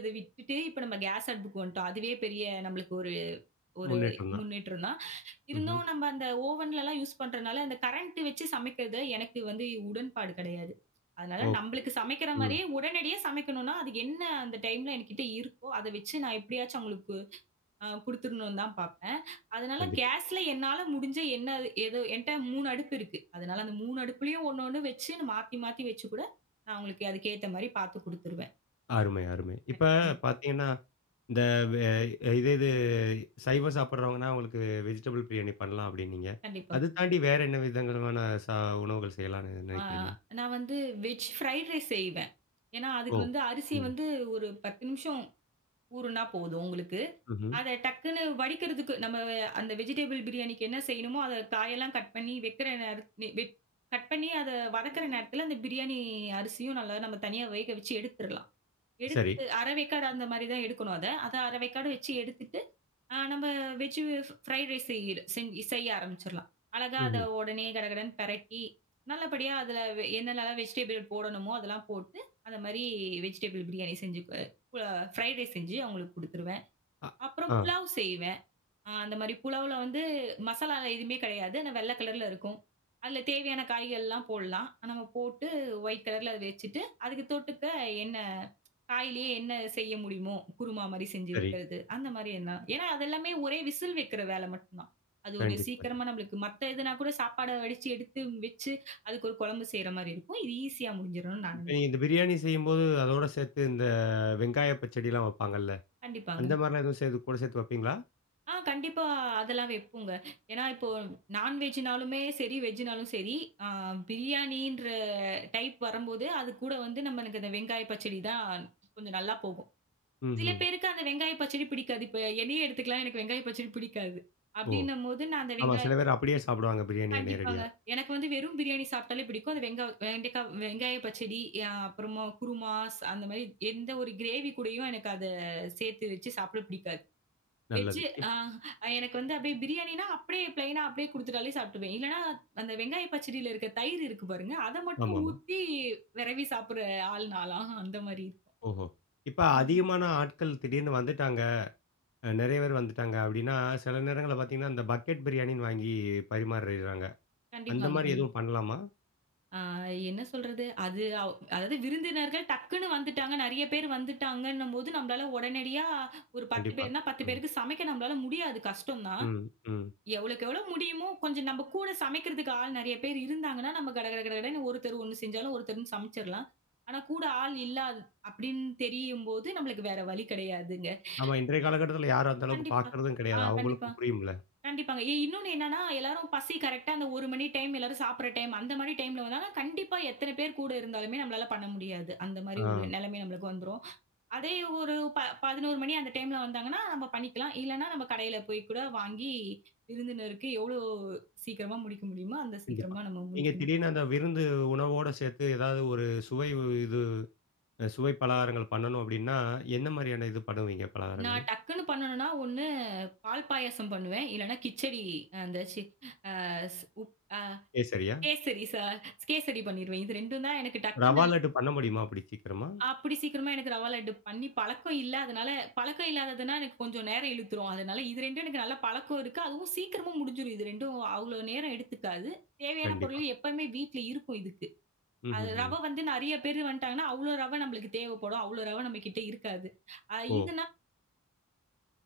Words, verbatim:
இத விட்டுட்டு இப்ப நம்ம கேஸ் அடுப்புக்கு வந்துட்டோம். அதுவே பெரிய நம்மளுக்கு ஒரு ஒரு முன்னேற்றம் தான். முன்னேற்றம் தான். ம்ஹ்ம். இருந்தும் நம்ம அந்த ஓவன்லலாம் யூஸ் பண்றனால, அந்த கரண்ட் வச்சு சமைக்கிறது எனக்கு வந்து உடன்பாடு கிடையாது. அதனால ஓ! நம்பளுக்கு சமைக்கிற ம். மாரியே உடனடியா சமைக்கணும்னா, அது என்ன அந்த டைம்ல என்கிட்ட இருக்கோ, அத வச்சு நான் எப்படியாச்சும் அவங்களுக்கு அ குடுத்துரணும்னு தான் பார்ப்பேன். அதனால கண்டிப்பா. கேஸ்ல என்னால முடிஞ்ச என்ன ஏதோ என்ட்ட மூணு அடுப்பு இருக்கு. அதனால அந்த மூணு அடுப்புலயும் ஒண்ணு ஒண்ணு வச்சு மாத்தி மாத்தி வச்சு கூட, நான் அவங்களுக்கு அதுக்கு ஏத்த மாரி பார்த்து குடுத்துருவேன். அருமை, அருமை. இப்ப கண்டிப்பா. பார்த்தீங்கன்னா, இந்த வே இதே இது சைவம் சாப்பிடுறவங்கன்னா, அவங்களுக்கு வெஜிடபிள் பிரியாணி பண்ணலாம் அப்டின்னீங்க. கண்டிப்பா. அது தாண்டி வேற என்ன விதங்களான ச உணவுகள் செய்யலான்னு ஆ நினைக்கிறீங்க? நான் வந்து வெஜ் ஃப்ரைட் ரைஸ் செய்வேன். ஏன்னா, ஓ! அதுக்கு வந்து அரிசி ம். வந்து ஒரு பத்து நிமிஷம் ஊறுனா போதும் உங்களுக்கு. ம்ஹ்ம். அத டக்குன்னு வடிக்கிறதுக்கு நம்ம அந்த வெஜிடபிள் பிரியாணிக்கு என்ன செய்யணுமோ, அத காயெல்லாம் கட் பண்ணி வைக்கிற நேரத் வெட் கட் பண்ணி அத வதக்குற நேரத்துல அந்த பிரியாணி அரிசியும் நல்லா நம்ம தனியா வேக வச்சு எடுத்துறலாம். சரி. எடுத்து அரை வேக்காடு அந்த மாரி தான் எடுக்கணும் அத. அத அரை வேக்காடு வச்சு எடுத்துட்டு, ஆ நம்ம வெஜ் ஃப்ரைட் ரைஸ் செய்ற செஞ் செய்ய ஆரம்பிச்சிரலாம். அழகா அத ம்ஹ்ம். உடனே கடகடன்னு பெரட்டி, நல்லபடியா அதுல வெ என்னென்னலாம் வெஜிடபிள் போடணுமோ அதெல்லாம் போட்டு, அந்த மாரி வெஜிடபிள் பிரியாணி செஞ்சு அ ஃப்ரைட் ரைஸ் செஞ்சு அவங்களுக்கு குடுத்துருவேன். அ அப்புறம் ஆ. புலாவ் செய்வேன். அ அந்த மாரி புலாவ்ல வந்து மசாலா எதுவுமே கிடையாது. ஆனா வெள்ள கலர்ல இருக்கும். அதுல தேவையான காய்கள்லாம் போடலாம். நம்ம போட்டு ஒயிட் கலர்ல வச்சுட்டு, அதுக்கு தொட்டுக்க என்ன காயிலேயே என்ன செய்ய முடியுமோ, குருமா மாரி செஞ்சு சரி. வைக்கிறது. அந்த மாரி என்ன ஏன்னா அது எல்லாமே ஒரே விசில் வைக்கிற வேல மட்டும் தான். அது ஒரு கண்டிப்பா. சீக்கிரமா நம்மளுக்கு மத்த எதுனா கூட சாப்பாட வடிச்சு எடுத்து வச்சு, அதுக்கு ஒரு குழம்பு செய்ற மாரி இருக்கும். இது ஈஸியா முடிஞ்சிரும்னு நான் இப்ப நீங்க நினைக்கிறேன். இந்த பிரியாணி செய்யும்போது, அதோட சேர்த்து இந்த வெங்காய பச்சடிலாம் வப்பாங்கல்ல. கண்டிப்பாங்க. அந்த மாரிலாம் எதுவும் சேர்த்து கூட சேர்த்து வப்பீங்களா? ஆ கண்டிப்பா அதெல்லாம் வைப்போங்க. ஏன்னா இப்போ நான்வெஜ்னாலுமே சரி, வெஜ்னாலும் சரி, ஆ பிரியாணின்ற டைப் வரும்போது, அது கூட வந்து நம்மளுக்கு அந்த வெங்காய பச்சடி தான் கொஞ்சம் நல்லா போகும். சில ம்ஹ்ம். பேருக்கு அந்த வெங்காய பச்சடி பிடிக்காது. இப்ப என்னையே எடுத்துக்கலாம். எனக்கு வெங்காய பச்சடி பிடிக்காது. ஓ! அப்டின்னும்போது நான் அந்த ஆமா. வெங்காய சில பேர் அப்படியே சாப்பிடுவாங்க பிரியாணிய கண்டிப்பாங்க. நேரடியா. எனக்கு வந்து வெறும் பிரியாணி சாப்பிட்டாலே பிடிக்கும். அது வெங்கா வெண்டைக்கா வெங்காய பச்சடி, அ அப்புறமா குருமாஸ் அந்த மாரி எந்த ஒரு கிரேவி கூடயும் எனக்கு அத சேர்த்து வச்சு சாப்பிட பிடிக்காது. வெஜ்ஜு நல்லது. இப் ஆ எனக்கு வந்து அப்படியே பிரியாணினா அப்படியே பிளெயினா அப்படியே குடுத்துட்டாலே சாப்பிட்டுருவேன். இல்லன்னா அந்த வெங்காய பச்சடியில இருக்க தயிர் இருக்கு பாருங்க, அத மட்டும் ஆமாமா. ஊத்தி வெரவி சாப்பிடுற ஆள் நான்லாம். அந்த மாரி இருக்கும். ஓஹோ! இப்ப அதிகமான ஆட்கள் திடீர்னு வந்துட்டாங்க. அ நெறைய பேர் வந்துட்டாங்க அப்டின்னா, சில நேரங்கள்ல பார்த்தீங்கன்னா, இந்த பக்கெட் பிரியாணின்னு வாங்கி பரிமாறிறாங்க. அந்த கண்டிப்பாங்க, மாரி எதுவும் கண்டிப்பா. பண்ணலாமா? ஆ என்ன சொல்றது? அது அவ் அதாவது விருந்தினர்கள் டக்குன்னு வந்துட்டாங்க, நெறைய பேர் வந்துட்டாங்கன்னும்போது, நம்மளால உடனடியா ஒரு பத்து கண்டிப்பா. பேர்னா பத்து ம். பேருக்கு சமைக்க நம்மளால முடியாது. கஷ்டம் தான். ம். ம். எவ்வளோக்கு எவ்வளோ முடியுமோ, கொஞ்சம் நம்ம கூட சமைக்கிறதுக்கு ஆள் நெறைய பேர் இருந்தாங்கன்னா, நம்ம கட கட கடன்னு ஒருத்தர் ஒண்ணு செஞ்சாலும், ஒருத்தர்ன்னு சமைச்சிரலாம். ஆனா, கூட ஆள் இல்லாது அப்படின்னு தெரியும்போது, நம்மளுக்கு வேற வழி கிடையாதுங்க. ஆமா. இன்றைய காலகட்டத்தில யாரும் அந்த அளவுக்கு கண்டிப்பா. பார்க்கிறதும் ஆ கிடையாது. கண்டிப்பா. அவங்களுக்கும் புரியும்ல. கண்டிப்பாங்க. இ இன்னொன்னு என்னன்னா, எல்லாரும் பசி கரெக்ட்டா அந்த ஒரு மணி டைம் எல்லாரும் சாப்பிடுற டைம், அந்த மாரி டைம்ல வந்தாங்கன்னா, கண்டிப்பா எத்தன பேர் கூட இருந்தாலுமே நம்மளால பண்ண முடியாது. அந்த மாரி ஆ. ஒரு நெலைமை நம்மளுக்கு வந்துரும். அதே ஒரு ப பதினொரு மணி அந்த டைம்ல வந்தாங்கன்னா, நம்ம பண்ணிக்கலாம். இல்லன்னா நம்ம கடையில போய் கூட வாங்கி, விருந்தினருக்கு எவ்வளோ சீக்கிரமா முடிக்க முடியுமோ, அந்த கண்டிப்பா. சீக்கிரமா நம்ம நீங்க முடிக்கணும். திடீர்னு அந்த விருந்து உணவோட சேர்த்து ஏதாவது ஒரு சுவை இது அ சுவை பலகாரங்கள் பண்ணணும் அப்டின்னா, என்ன மாரியான இது பண்ணுவீங்க பலகாரங்கள்? நான் டக்குன்னு பண்ணணும்னா, ஒண்ணு பால் பாயாசம் பண்ணுவேன். இல்லன்னா கிச்சடி அந்த சி அ ஸ் உப் அ கேசரியா? கேசரி ச கேசரி பண்ணிருவேன். இது ரெண்டும் தான் எனக்கு ரவா டக்குன்னு லட்டு பண்ண முடியுமா அப்படி சீக்கிரமா? அப்படி சீக்கிரமா எனக்கு ரவா லட்டு பண்ணி பழக்கம் இல்ல. அதனால பழக்கம் இல்லாததுன்னா எனக்கு கொஞ்சம் நேரம் இழுத்துரும். அதனால இது ரெண்டும் எனக்கு நல்ல பழக்கம் இருக்கு. அதுவும் சீக்கிரமா முடிஞ்சிரும். இது ரெண்டும் அவ்வளோ நேரம் எடுத்துக்காது. தேவையான கண்டிப்பா. பொருள் எப்பவுமே வீட்ல இருக்கும் இதுக்கு. அது ம்ஹ்ஹ்ம். ரவ வந்து நெறைய பேரு வந்துட்டாங்கன்னா, அவ்வளோ ரவ நம்மளுக்கு தேவைப்படும். அவ்வளோ ரவ நம்ம கிட்ட இருக்காது. அ ஓ! இதுனா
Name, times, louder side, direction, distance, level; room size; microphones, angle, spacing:
voice 1, 0.0-3.4 3.7-10.7 11.2-17.4 17.8-26.3 26.7-28.5 30.0-30.2 36.4-36.8 39.7-42.3 42.7-45.3 45.9-47.2 47.5-53.5 53.9-58.4 59.0-62.7 63.1-66.4 66.7-68.7 69.1-76.6 77.2-78.4 78.8-82.6 83.0-88.5 88.9-94.9 95.2-101.7 106.0-106.6 108.5-118.7 119.0-119.6 120.4-124.2 124.5-125.9 127.1-137.0 137.7-148.3 149.6-149.8 157.5-158.3 159.5-169.3 170.1-176.5 176.9-181.3 182.5-182.7 183.3-184.0 184.6-194.0 194.3-199.6 199.9-201.2 201.5-203.7 211.2-217.6 218.2-221.3 222.8-234.5 235.3-240.6, right 3 dB, 35° right, 1.2 m, -35 dB
voice 2, 3.8-4.4 5.5-5.8 11.4-11.6 12.4-12.6 19.8-20.0 28.9-30.8 31.3-36.4 36.7-40.1 43.1-43.3 43.7-43.9 47.3-47.6 59.1-59.4 67.0-67.3 77.0-77.1 77.5-77.7 91.3-91.6 95.4-95.6 101.7-105.8 106.4-108.0 120.2-120.6 124.7-124.9 125.6-127.6 137.7-138.0 145.0-145.3 148.6-148.9 149.4-151.7 152.2-157.1 157.7-158.9 166.6-166.9 167.2-167.3 169.2-169.9 181.2-184.4 192.6-192.9 202.7-202.8 203.3-207.3 207.8-211.4 217.7-218.3 221.0-222.8 232.8-233.1 235.2-235.7 240.3-240.5, left 5 dB, 80° left, 0.5 m, -30 dB
7.5 x 4.7 x 4.0 m
head